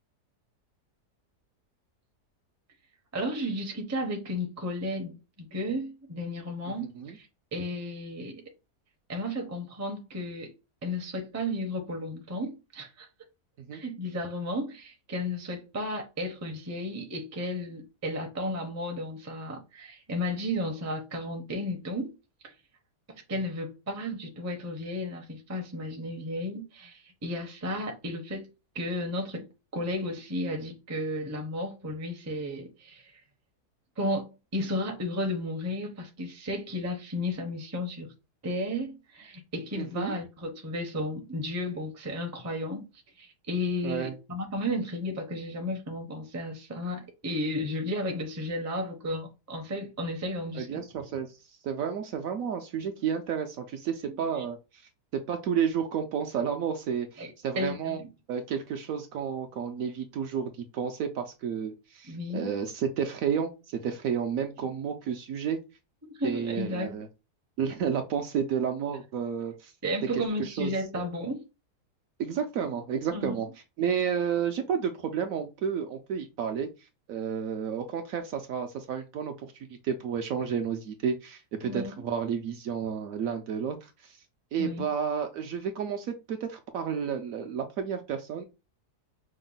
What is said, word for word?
Alors, j'ai discuté avec une collègue dernièrement Mhm. et elle m'a fait comprendre que elle ne souhaite pas vivre pour longtemps, Mhm. bizarrement, qu'elle ne souhaite pas être vieille et qu'elle elle attend la mort dans sa, elle m'a dit dans sa quarantaine et tout, parce qu'elle ne veut pas du tout être vieille, elle n'arrive pas à s'imaginer vieille. Et il y a ça et le fait que notre collègue aussi a dit que la mort pour lui c'est quand il sera heureux de mourir parce qu'il sait qu'il a fini sa mission sur Terre et qu'il va Mhm. aller retrouver son Dieu. Bon, c'est un croyant. Et Ouais. ça m'a quand même intriguée parce que j'ai jamais vraiment pensé à ça. Et je vis avec le sujet-là pour qu'on on essaye, on essaye d'en Ouais, bien discuter. sûr, c'est c'est vraiment, c'est vraiment un sujet qui est intéressant. Tu sais, c'est pas, euh, c'est pas tous les jours qu'on pense à la mort. C'est, c'est vraiment Exact. euh, quelque chose qu'on qu'on évite toujours d'y penser parce que Oui, euh, c'est effrayant. C'est effrayant, même comme mot que sujet. C'est exact. euh, la, la pensée de la mort, euh, C'est un c'est peu comme un quelque sujet chose. tabou. Exactement, exactement. Mhm. Mais euh, j'ai pas de problème, on peut, on peut y parler. Euh, au contraire, ça sera, ça sera une bonne opportunité pour échanger nos idées et peut-être Oui, voir les visions euh, l'un de l'autre. Et oui. bah, je vais commencer peut-être par la, la- la première personne.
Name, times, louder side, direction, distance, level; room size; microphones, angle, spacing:
voice 1, 3.1-8.4 9.1-10.5 10.8-13.1 13.7-22.1 22.4-22.5 23.3-28.5 28.7-33.1 34.0-38.1 38.4-42.8 43.2-50.7 54.3-54.4 57.2-57.3 57.6-58.1 62.1-62.5 66.0-67.0 69.8-71.4 73.1-73.4 81.6-81.9 84.6-84.9, left 1 dB, 20° right, 0.5 m, -33 dB
voice 2, 6.7-7.2 13.7-13.8 39.7-40.1 43.8-44.1 50.5-51.4 51.6-54.8 55.1-58.0 58.3-65.6 66.2-67.1 67.6-69.7 70.1-70.7 72.2-73.5 73.8-76.7 77.1-84.2 84.5-88.4, right 7 dB, 70° right, 0.9 m, -31 dB
5.2 x 2.1 x 3.8 m
omnidirectional pair, 1.7 m